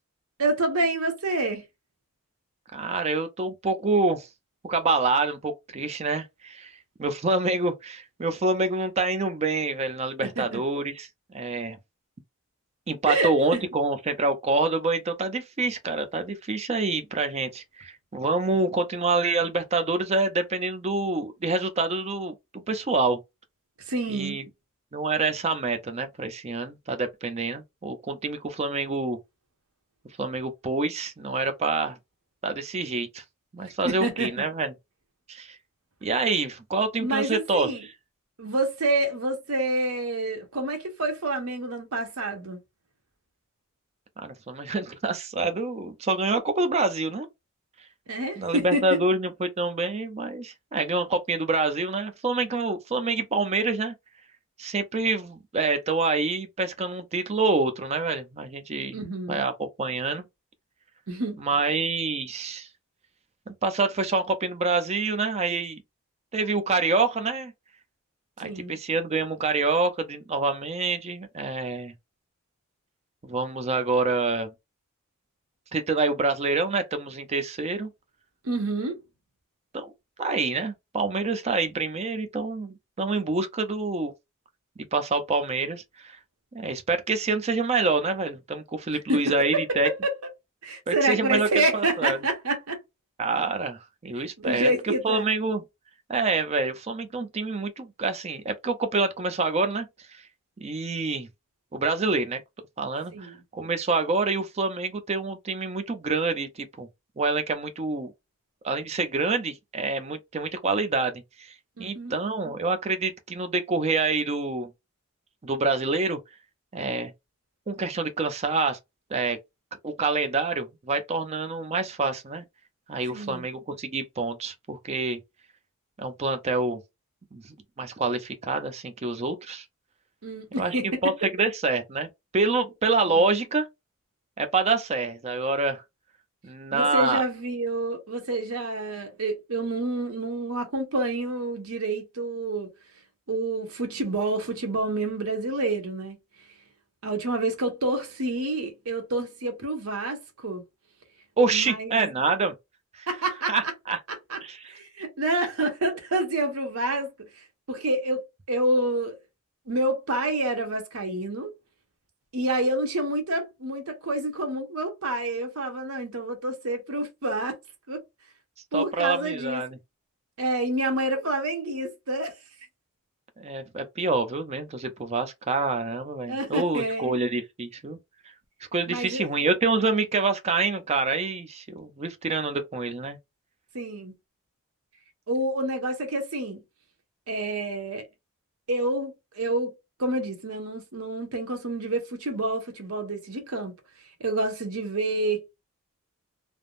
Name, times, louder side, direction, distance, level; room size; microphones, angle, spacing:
voice 1, 0.4-1.6 10.2-10.6 13.1-13.6 23.9-24.4 33.8-34.3 37.0-37.8 38.4-42.6 48.1-49.0 58.9-59.5 61.1-61.4 68.4-68.7 78.4-79.0 89.1-90.1 90.6-92.8 94.2-95.3 103.1-103.4 111.8-112.2 123.1-123.4 130.2-131.0 133.2-133.3 136.7-142.7 143.3-146.2 147.0-150.6 151.5-152.1 153.1-153.7 154.3-154.4 154.7-157.1 157.7-159.2 159.7-161.5 162.3-167.6 167.9-168.0 168.7-169.6 170.4-172.3 176.3-177.2 178.9-179.2 183.7-184.2 185.3-186.6 187.3-188.1 188.7-189.7 190.0-193.8 194.2-195.4, right 2 dB, 85° right, 1.0 m, -28 dB
voice 2, 2.7-4.3 4.6-6.7 7.0-11.1 11.3-11.8 12.9-23.2 24.1-24.5 24.9-29.2 30.2-32.0 32.4-33.2 33.5-34.7 35.3-35.6 36.0-37.7 44.2-47.3 48.4-53.9 54.6-59.0 59.3-60.3 61.4-62.7 63.5-65.8 66.3-67.5 68.4-71.9 73.2-74.5 75.7-77.9 79.7-79.9 80.2-84.1 84.9-86.2 86.5-89.9 90.9-91.5 91.7-92.2 93.2-95.6 96.1-99.9 100.6-101.3 101.7-102.4 102.8-106.9 107.2-108.1 108.6-114.7 115.4-116.2 116.7-117.1 117.7-118.8 119.1-119.4 119.8-122.4 122.9-125.2 126.0-126.8 127.3-129.6 130.6-132.1 132.3-133.7 134.4-135.8 136.4-137.2 151.4-152.5 152.9-153.1 153.5-154.0 154.4-154.8 168.7-169.8 173.4-178.0 178.7-183.2, right 3 dB, 30° right, 0.5 m, -26 dB
3.4 x 2.0 x 2.4 m
head